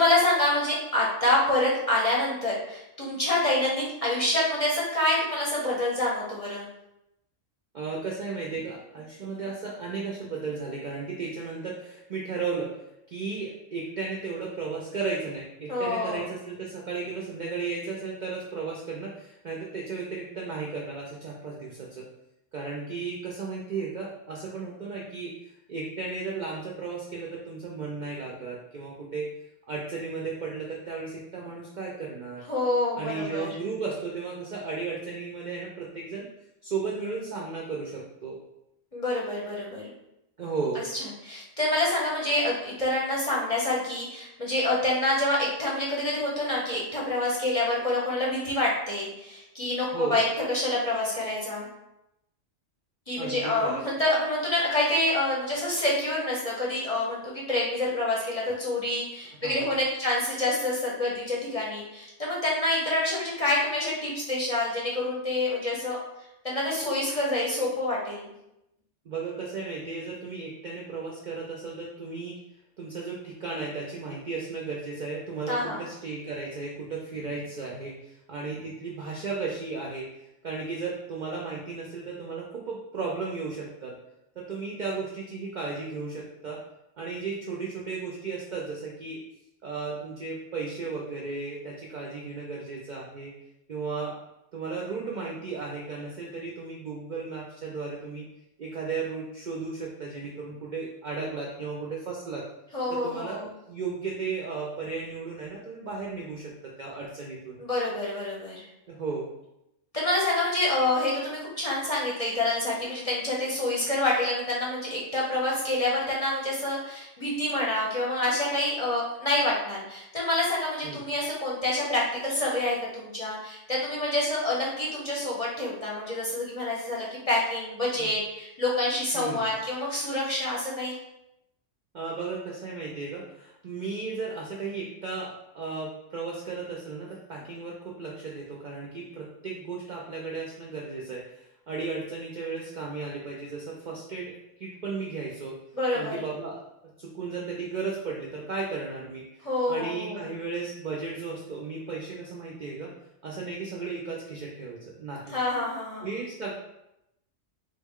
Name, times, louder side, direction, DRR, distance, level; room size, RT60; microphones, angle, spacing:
voice 1, 0.0-6.6 15.7-16.2 32.5-33.5 38.9-39.9 41.2-51.7 53.1-66.0 66.4-68.3 75.5-75.8 102.7-103.5 107.6-108.7 109.9-131.0 145.7-146.2 149.4-150.2 155.3-156.1, left 1 dB, 35° left, -5 dB, 0.7 m, -27 dB
voice 2, 7.7-12.7 13.1-22.1 22.5-25.3 25.7-29.3 29.7-32.4 32.9-36.3 36.6-38.4 40.4-40.8 49.9-50.2 53.2-53.8 59.4-59.7 69.1-72.4 72.8-80.1 80.4-84.0 84.4-86.6 87.0-89.2 89.6-93.3 93.7-94.1 94.5-98.3 98.6-102.4 102.9-107.6 108.9-109.3 120.8-121.0 128.0-128.1 129.1-129.5 131.9-144.3 144.6-145.6 145.9-146.6 147.0-152.9 153.2-155.4 156.0-156.5, right 4 dB, 60° right, -2 dB, 0.5 m, -35 dB
3.6 x 2.1 x 3.5 m, 0.87 s
omnidirectional pair, 1.3 m